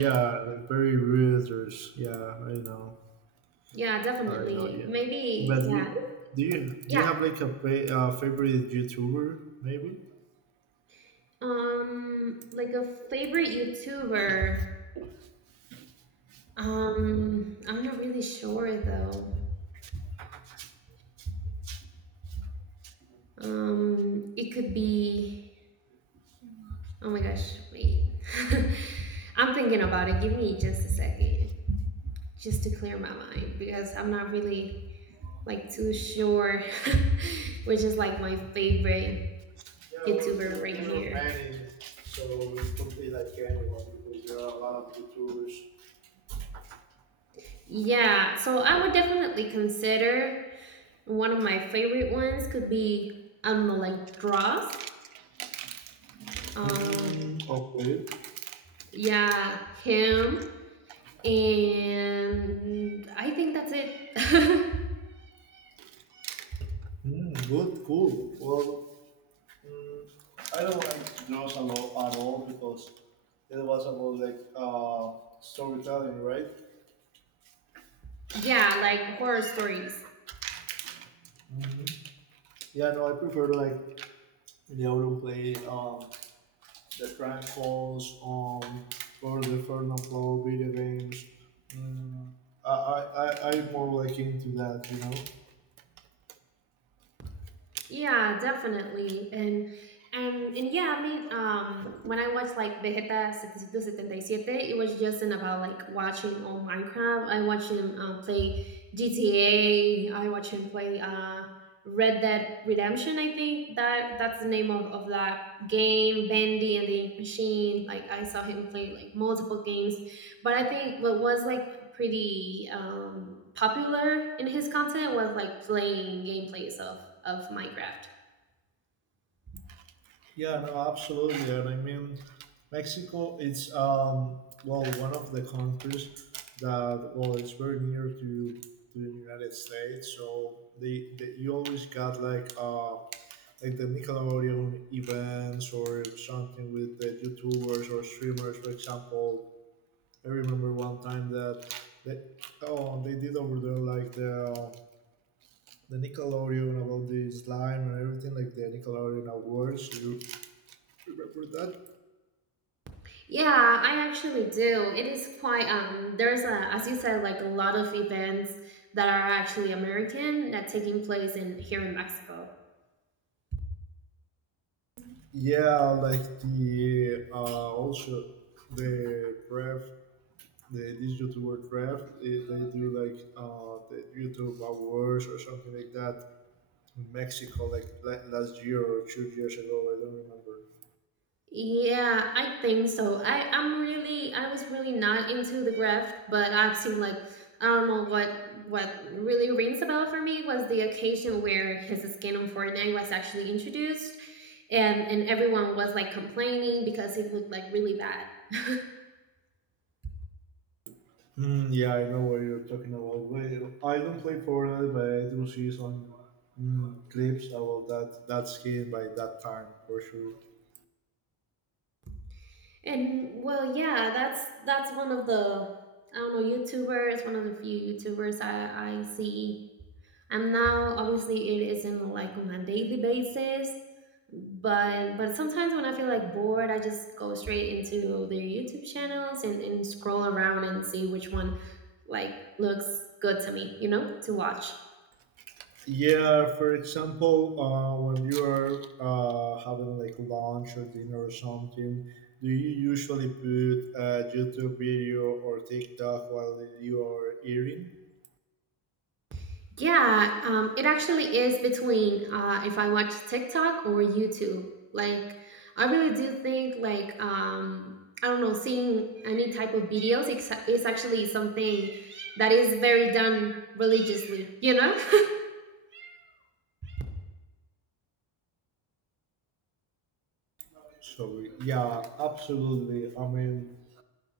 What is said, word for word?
Yeah, like very rude or s- yeah, I know. Yeah, I know, definitely. yeah. Maybe, But yeah. do do you do you Yeah. have like a fa- uh, favorite YouTuber maybe? Um, like a favorite YouTuber. Um, I'm not really sure though. Um, it could be. Oh my gosh, wait. I'm thinking about it. Give me just a second, just to clear my mind because I'm not really like too sure which is like my favorite Yeah, well, YouTuber there, right there are here. many, so it could be like anyone because there are a lot of YouTubers. Yeah, so I would definitely consider one of my favorite ones could be I don't know like Dross. Um, Mm, okay. yeah, him, and I think that's it. Mm, good, cool. Well, mm, I don't like draws a lot at all because it was about like uh, storytelling, right? Yeah, like horror stories. Hmm. Yeah, no, I prefer like the auto play, um, the prank calls, um, or the Fernand Flow video games. Mm, I, I, I, I'm more like into that, you know? Yeah, definitely. And and and yeah, I mean, um, when I watched like Vegeta seven seventy-seven, it was just in about like watching on Minecraft. I watched him um, play G T A. I watched him play uh Red Dead Redemption. I think that that's the name of, of that game. Bendy and the Ink Machine. Like I saw him play like multiple games. But I think what was like pretty um popular in his content was like playing gameplays of of Minecraft. Yeah, no, absolutely. And I mean, Mexico, it's, um, well, one of the countries that, well, it's very near to, to the United States. So they, they you always got like, uh, like the Nickelodeon events or something with the YouTubers or streamers, for example. I remember one time that they, oh, they did over there like the the Nickelodeon about the slime and everything, like the Nickelodeon awards. You remember that? Yeah, I actually do. It is quite um there's a as you said like a lot of events that are actually American that taking place in here in Mexico. Yeah, like the uh, also the Rev, the this YouTuber Rev, they, they do like uh, the YouTube awards or something like that in Mexico, like la- last year or two years ago. I don't remember. Yeah, I think so. I I'm really I was really not into the graph, but I've seen like I don't know what what really rings a bell for me was the occasion where his skin on Fortnite was actually introduced, and and everyone was like complaining because it looked like really bad. Mm, yeah, I know what you're talking about. Well, I don't play Fortnite, but I do see some mm, clips about that that skin by that time for sure. And well, yeah, that's that's one of the I don't know YouTubers, one of the few YouTubers I I see. And now obviously it isn't like on a daily basis, but but sometimes when I feel like bored, I just go straight into their YouTube channels and, and scroll around and see which one like looks good to me, you know, to watch. Yeah, for example, uh, when you are uh, having like lunch or dinner or something, do you usually put a YouTube video or TikTok while you are eating? Yeah, um, it actually is between uh, if I watch TikTok or YouTube. Like, I really do think like um, I don't know, seeing any type of videos is is actually something that is very done religiously. You know? So yeah, absolutely. I mean,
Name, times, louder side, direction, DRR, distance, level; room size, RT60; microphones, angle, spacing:
voice 1, 0.0-2.9 4.3-4.9 5.4-5.9 6.3-10.0 15.0-15.1 15.7-15.8 20.2-20.7 21.7-21.8 23.4-23.5 26.4-26.8 27.1-27.2 36.2-36.3 39.9-45.6 46.3-46.8 48.7-48.8 54.8-54.9 55.4-55.9 56.2-58.6 59.0-59.1 65.8-65.9 66.2-66.5 67.0-68.8 69.6-70.1 70.4-72.9 73.5-75.2 75.4-76.5 78.3-78.7 79.5-79.7 80.3-81.1 81.5-82.0 82.7-84.1 84.7-86.2 86.9-91.2 91.7-92.3 92.6-95.2 101.3-101.4 101.8-102.2 130.4-132.2 132.7-134.4 134.6-136.1 136.3-138.6 138.9-140.5 140.8-143.2 143.6-149.4 150.2-154.7 155.9-160.4 161.1-161.8 175.0-178.2 178.7-179.9 180.7-186.2 187.0-190.6 211.4-216.2 216.6-220.3 245.9-252.0 252.4-257.9 281.0-283.7, right 8 dB, 70° right, 9 dB, 0.7 m, -31 dB
voice 2, 3.7-6.0 6.9-7.1 11.4-14.6 16.6-19.4 21.3-21.4 23.4-25.4 27.0-31.8 32.4-34.7 35.5-39.2 40.1-41.2 47.4-50.8 51.1-53.1 53.4-54.6 56.6-57.1 58.9-60.4 61.2-64.7 65.5-65.7 66.1-66.3 78.3-79.9 97.9-111.5 111.8-121.6 121.9-127.0 127.2-127.9 163.0-172.5 191.5-208.2 208.5-208.8 222.9-225.7 226.1-229.5 230.3-233.7 234.3-241.8 242.1-242.3 242.6-242.8 243.2-244.7 259.3-259.4 259.8-264.6 264.9-275.3 275.9-276.2 276.9-277.0, right 4 dB, 25° right, 5 dB, 0.6 m, -28 dB
11.0 x 5.3 x 4.2 m, 1.2 s
cardioid pair, 175°, 49 cm